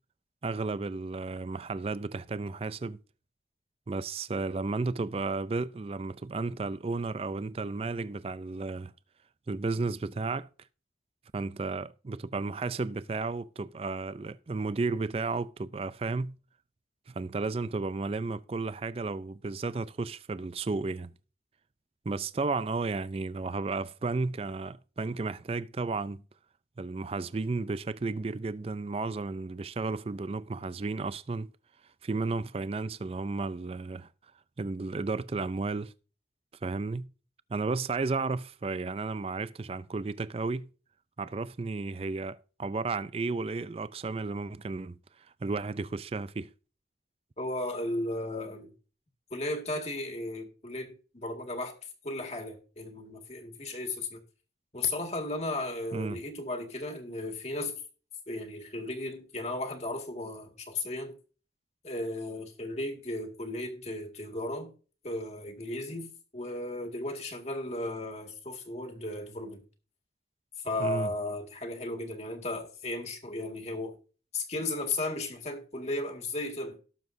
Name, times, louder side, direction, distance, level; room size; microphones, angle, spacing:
voice 1, 0.4-3.0 3.9-8.9 9.5-10.5 11.3-16.4 17.1-21.1 22.1-26.2 26.8-31.5 32.0-34.1 34.6-35.9 36.6-37.1 37.5-40.7 41.2-45.0 45.4-46.5 55.9-56.2 70.8-71.1, right 3 dB, 30° right, 0.4 m, -33 dB
voice 2, 47.4-48.7 49.3-51.8 52.0-54.2 54.7-57.7 58.3-61.2 61.8-64.7 65.0-69.6 70.6-74.0 74.3-76.8, left 2 dB, 35° left, 1.9 m, -35 dB
18.0 x 7.1 x 2.6 m
head